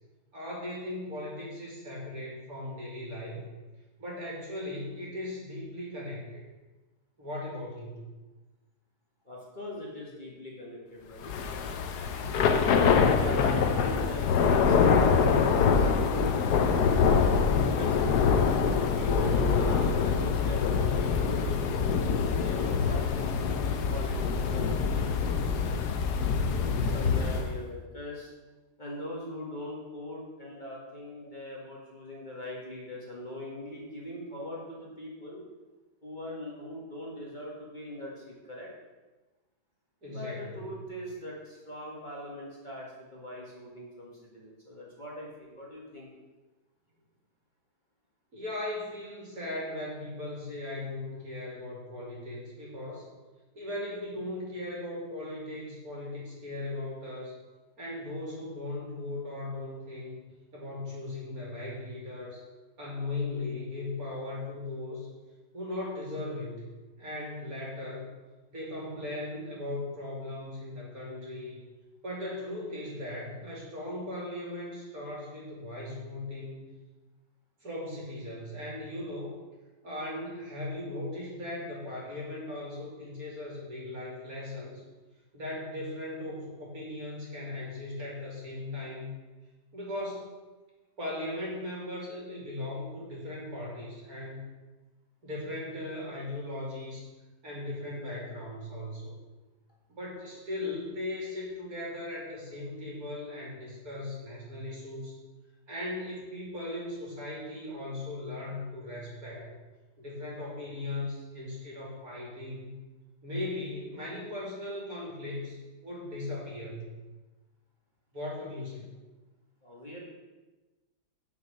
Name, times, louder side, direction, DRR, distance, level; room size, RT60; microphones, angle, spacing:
voice 1, 0.3-3.4 4.0-6.4 7.2-8.1 26.7-27.2 40.0-40.7 48.3-53.1 53.6-57.4 57.8-60.2 60.5-62.4 62.8-65.1 65.5-66.7 67.0-68.1 68.5-71.6 72.0-76.6 77.6-79.4 79.8-84.8 85.3-89.1 89.7-90.3 91.0-94.5 95.2-97.1 97.4-99.2 99.9-105.2 105.7-109.5 110.0-112.7 113.2-117.0 118.1-119.0, left 2 dB, 55° right, -4 dB, 3.5 m, -38 dB
voice 2, 9.2-11.4 12.4-18.0 18.9-25.8 26.7-28.3 28.8-35.4 36.0-38.7 40.1-46.1 119.6-120.0, left 1 dB, 25° left, -5 dB, 2.2 m, -42 dB
Thunder / Rain, 11.2-27.5, left 6 dB, 70° left, 1.4 m, -25 dB
9.1 x 6.5 x 6.5 m, 1.2 s
omnidirectional pair, 1.9 m